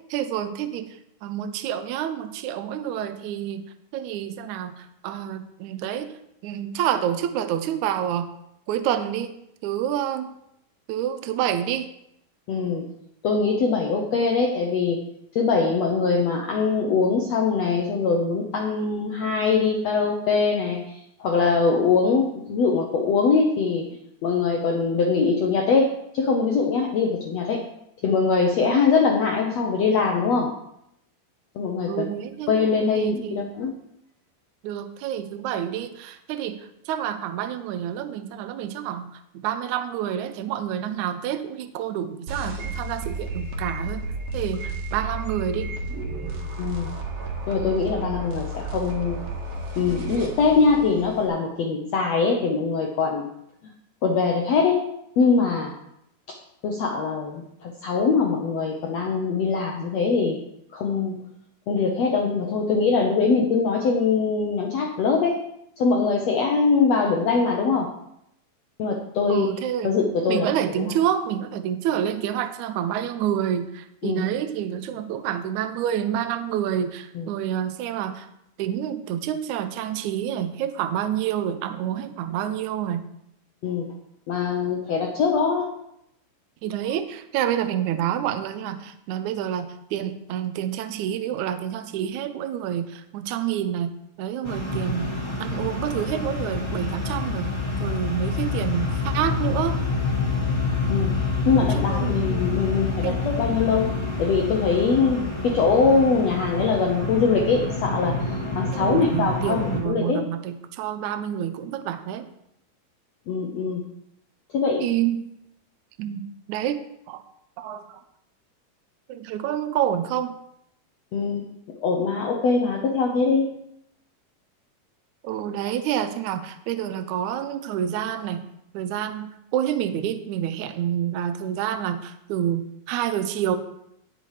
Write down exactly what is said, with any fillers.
Thế rồi, thế thì ờ, một triệu nhá, một triệu mỗi người thì thế thì xem nào. Ờ, ừ, đấy, ừ, chắc là tổ chức là tổ chức vào ờ, cuối tuần đi, thứ ờ, thứ thứ bảy đi. Ừ, tôi nghĩ thứ bảy ok đấy, tại vì thứ bảy mọi người mà ăn uống xong này xong rồi muốn tăng hai đi karaoke này, hoặc là uống, ví dụ mà có uống ấy thì mọi người còn được nghỉ chủ nhật ấy, chứ không ví dụ nhá đi vào chủ nhật ấy thì mọi người sẽ rất là ngại xong rồi đi làm đúng không, xong mọi người Ừ, phải đấy, thế quay lên thì đây đi thì đâu nữa. được, thế thì thứ bảy đi. Thế thì chắc là khoảng bao nhiêu người là lớp mình, sao là lớp mình chắc khoảng ba mươi lăm người đấy. Thế mọi người năm nào Tết cũng đi cô đủ thì chắc là cũng tham gia sự kiện đủ cả thôi. Thế thì ba mươi lăm người đi. Ừ. Rồi tôi nghĩ là ba năm người sẽ không, ừ, ví dụ Tết nha thì nó còn là một kỳ nghỉ dài ấy thì mọi người còn còn về được hết ấy, nhưng mà tôi sợ là tháng sáu mà mọi người còn đang đi làm như thế thì không không được hết đâu, mà thôi tôi nghĩ là lúc đấy mình cứ nói trên nhóm chat của lớp ấy, xong mọi người sẽ vào điểm danh mà đúng không, nhưng mà Ừ, tôi thế theo thì dự của tôi mình là vẫn phải tính trước, mình vẫn phải tính trước lên kế hoạch xem là khoảng bao nhiêu người. Thì ừ, đấy, thì nói chung là cũng khoảng từ ba mươi đến ba mươi lăm người. ừ, Rồi à, xem là tính tổ chức xem là trang trí này hết khoảng bao nhiêu, rồi ăn uống hết khoảng bao nhiêu này. ừ. Mà phải đặt trước đó. Thì đấy, thế là bây giờ mình phải báo với mọi người, nhưng mà là bây giờ là tiền à, tiền trang trí, ví dụ là tiền trang trí hết mỗi người một trăm nghìn này. Đấy, xong rồi tiền ăn uống các thứ hết mỗi người bảy tám trăm rồi. Rồi mấy cái tiền khác nữa. Ừ. Nhưng mà Nói đặt chung bàn là thì mình phải đặt trước bao nhiêu lâu, tại vì tôi thấy cái chỗ nhà hàng đấy là gần khu du lịch ấy, sợ là tháng sáu này ừ, vào kiểu không du lịch ngồi gặp ấy. mặt được cho ba mươi người cũng vất vả đấy. Ừ, ừ. Thế vậy Thì ừ, đấy, mình thấy có, có ổn không? ừ, ổn mà, ok mà, cứ theo thế đi. Ừ, đấy, thế là xem nào, bây giờ là có thời gian này, thời gian, ôi thế mình phải đi, mình phải hẹn là thời gian là từ hai giờ chiều.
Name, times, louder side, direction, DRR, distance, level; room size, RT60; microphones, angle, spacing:
voice 1, 0.1-3.6 3.9-6.1 6.4-8.3 8.7-9.3 9.6-10.3 10.9-11.9 31.9-32.5 32.9-33.5 34.6-44.0 44.3-45.7 69.3-69.9 70.3-78.3 78.6-83.1 86.6-93.9 94.2-95.1 95.4-97.5 97.8-99.7 101.5-102.6 103.0-103.2 108.7-112.3 114.8-115.2 116.0-116.2 116.5-116.8 117.1-117.2 117.6-118.0 119.1-120.3 125.2-128.4 128.7-133.6, right 10 dB, 80° right, 9 dB, 1.7 m, -28 dB
voice 2, 12.5-12.9 13.2-15.0 15.3-20.8 21.2-23.9 24.2-27.6 28.0-30.5 31.5-32.0 32.5-33.7 46.6-46.9 47.5-49.2 49.8-53.3 54.0-54.8 55.2-55.7 56.6-60.4 60.7-61.2 61.7-65.4 65.8-67.9 68.8-69.5 69.8-70.5 70.8-70.9 74.0-74.2 77.1-77.3 83.6-83.9 84.3-85.7 100.9-101.2 101.4-108.2 108.5-110.2 113.3-113.8 114.5-114.9 121.1-123.5, left 4 dB, 70° left, 1 dB, 1.5 m, -22 dB
sound 1, 42.3-51.3, right 2 dB, 45° right, 2.5 m, -32 dB
sound 2, 94.4-109.8, left 3 dB, 10° left, 1.2 m, -27 dB
17.5 x 6.0 x 4.9 m, 0.76 s
omnidirectional pair, 4.5 m